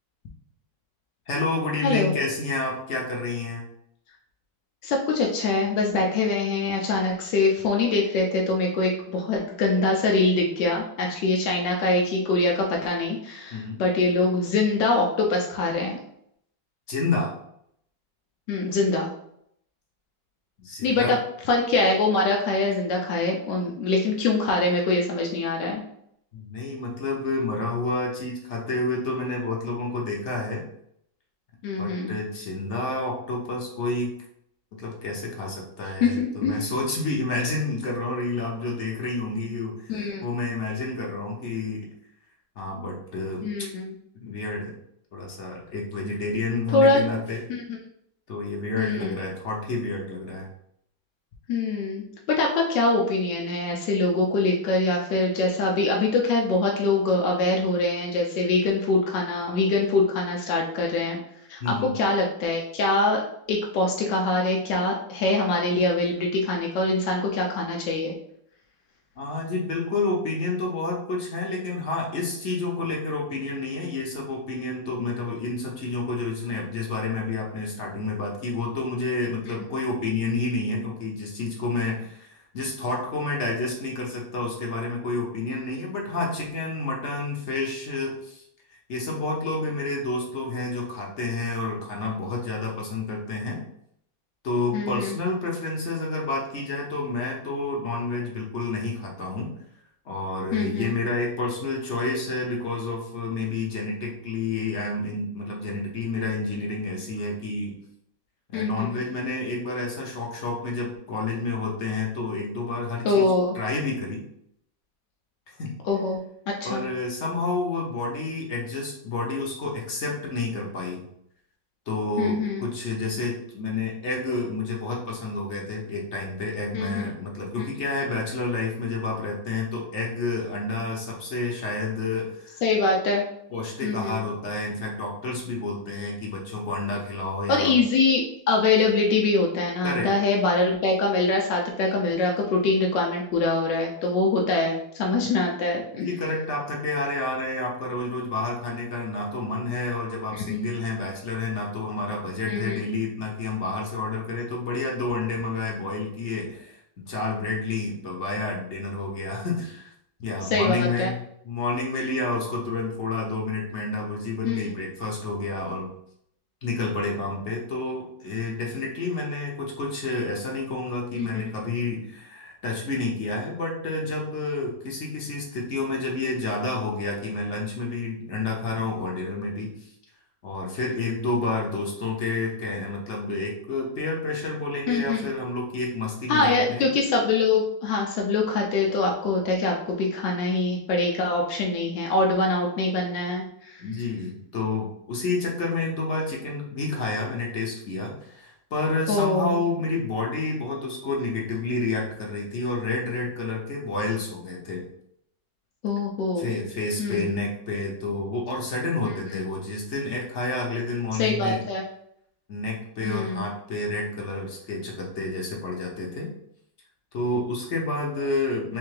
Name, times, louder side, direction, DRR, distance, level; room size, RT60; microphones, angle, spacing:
voice 1, 1.3-3.7 13.5-13.8 16.9-17.4 20.6-21.2 26.3-30.6 31.8-34.1 34.7-41.9 42.6-43.4 44.1-44.7 45.1-47.4 48.3-50.5 61.6-62.0 69.2-88.4 88.9-93.6 94.4-99.5 100.1-107.7 108.5-113.3 113.5-114.2 115.6-115.7 116.6-121.0 121.9-132.6 133.5-137.8 139.8-140.1 145.9-159.9 160.2-165.9 166.6-179.9 180.4-186.9 193.8-204.8 206.4-211.6 212.5-216.3 217.1-218.8, left 3 dB, 55° left, -1 dB, 0.8 m, -29 dB
voice 2, 4.8-16.0 18.5-19.1 20.8-21.2 21.4-25.8 31.6-32.1 36.0-36.6 39.9-40.2 43.4-43.9 46.7-47.0 47.5-47.6 48.8-49.1 51.5-61.2 61.5-63.2 63.5-68.2 79.4-79.6 94.7-95.2 100.5-101.0 108.5-108.9 113.0-113.5 115.8-116.8 122.2-122.7 126.7-127.0 127.6-127.7 132.6-133.3 133.8-134.2 137.5-146.1 150.3-150.6 152.5-152.8 160.4-161.1 164.4-164.7 171.1-171.4 184.9-185.2 186.3-193.9 199.1-199.6 205.8-206.5 207.0-207.3 209.3-209.4 211.2-211.8 213.0-213.4, left 3 dB, 85° left, 0 dB, 1.3 m, -24 dB
3.4 x 3.3 x 3.2 m, 0.71 s
omnidirectional pair, 1.9 m